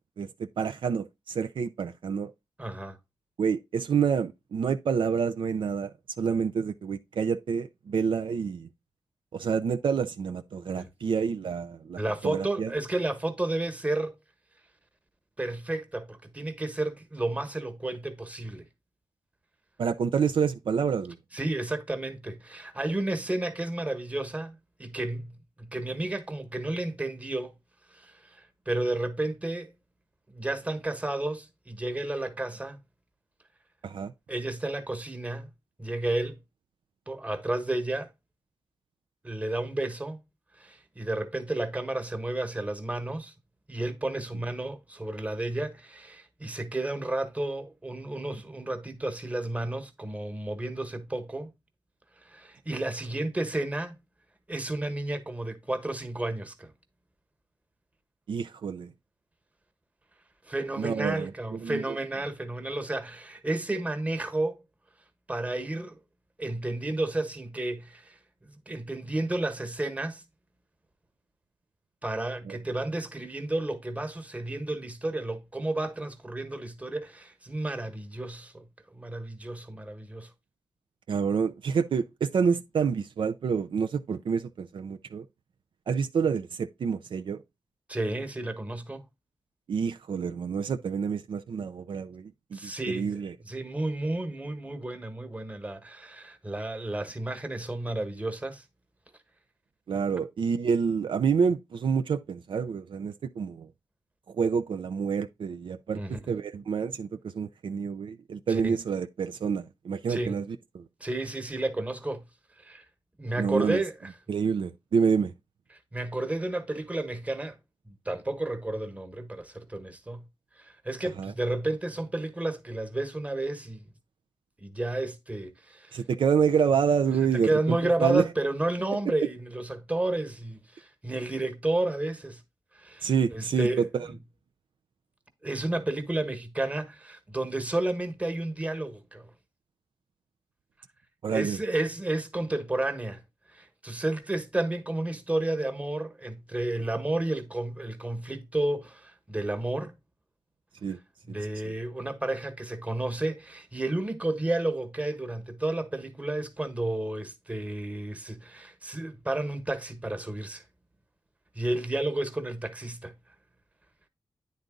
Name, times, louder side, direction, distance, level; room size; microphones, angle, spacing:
voice 1, 0.6-2.3 3.4-8.7 9.3-12.7 19.8-21.2 33.8-34.1 58.3-58.9 60.8-61.8 72.5-72.6 81.1-85.2 85.9-87.4 89.7-93.3 99.9-103.7 104.3-106.0 106.3-110.4 110.7-110.8 113.4-113.8 114.3-115.3 121.2-121.3 125.9-128.2 133.0-133.7 133.9-134.1 141.2-141.6 150.8-151.0 151.3-151.4, right 6 dB, 70° right, 0.5 m, -28 dB
voice 2, 2.6-3.0 6.2-6.3 10.8-10.9 12.0-14.1 15.4-18.7 21.3-27.5 27.9-29.7 30.3-32.8 34.3-35.5 35.8-36.4 37.1-38.1 39.2-40.2 40.6-43.3 43.7-51.5 52.2-54.0 54.5-56.7 60.5-64.6 65.3-66.0 66.4-70.2 72.0-78.6 78.9-80.3 87.9-89.0 92.5-98.6 105.9-106.2 108.5-108.8 110.1-110.3 111.0-112.2 112.6-112.8 113.2-114.1 115.9-117.6 117.9-120.2 120.6-123.8 124.6-126.0 127.2-132.4 132.7-134.2 135.4-139.3 141.3-143.2 143.5-150.0 151.2-160.6 161.5-163.1, right 2 dB, 15° right, 1.3 m, -32 dB
9.4 x 3.9 x 3.8 m
wide cardioid pair, 105°, 9 cm